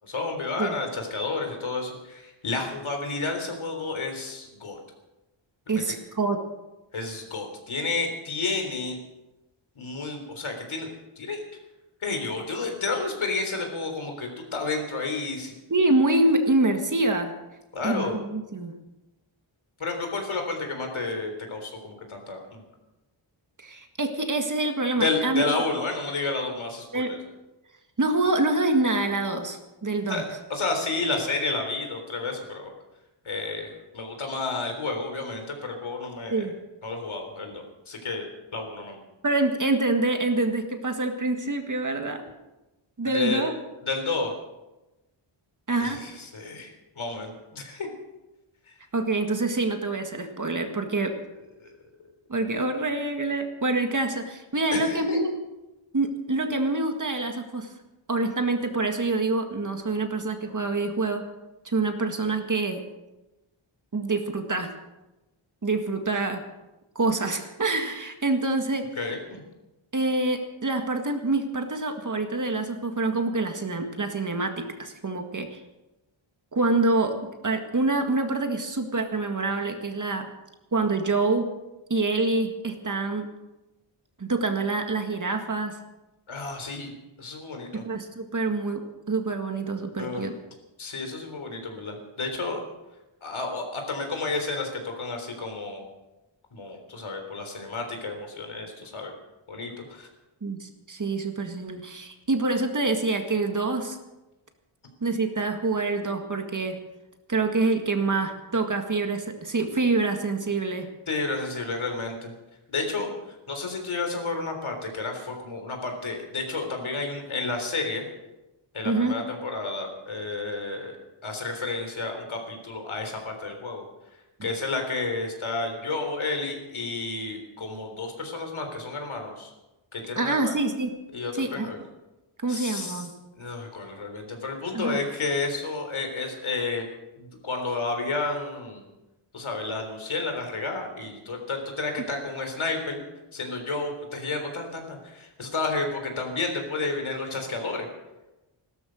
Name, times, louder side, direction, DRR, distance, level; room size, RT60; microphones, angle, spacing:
voice 1, 0.0-4.8 5.7-5.8 6.9-9.0 9.8-10.9 11.2-11.4 12.0-15.5 17.7-18.2 19.8-22.6 25.0-27.2 30.1-30.2 30.5-32.7 33.2-36.5 36.8-39.0 43.0-43.5 43.8-44.3 45.8-47.9 48.7-48.8 51.6-51.7 54.7-55.2 68.9-69.4 86.3-86.9 87.2-87.8 90.0-90.3 90.8-92.6 93.2-95.8 96.5-99.1 99.5-100.1 111.1-112.3 112.7-118.1 118.7-121.0 121.2-123.8 124.4-129.5 129.9-130.5 131.1-131.8 132.5-133.1 133.4-136.9 137.2-138.9 139.3-143.0 143.3-147.9, left 3 dB, 70° left, 4 dB, 3.8 m, -31 dB
voice 2, 5.7-6.4 15.7-17.3 17.8-18.7 23.6-25.4 26.9-27.1 28.0-30.2 36.3-36.5 39.2-42.3 43.0-43.5 45.7-46.0 48.9-51.1 52.3-55.3 55.9-57.7 58.1-61.2 61.7-62.8 63.9-64.7 65.6-66.4 67.0-68.9 69.9-75.6 76.5-77.2 77.4-80.3 80.7-81.5 81.9-83.3 84.2-85.7 87.7-88.8 89.1-90.3 100.4-104.0 105.0-106.8 107.3-110.9 118.8-119.2 130.2-130.9 131.4-131.7 132.4-133.1 134.7-135.0, right 2 dB, 35° right, 5 dB, 1.9 m, -26 dB
17.0 x 13.0 x 6.4 m, 1.0 s
wide cardioid pair, 130°, 50 cm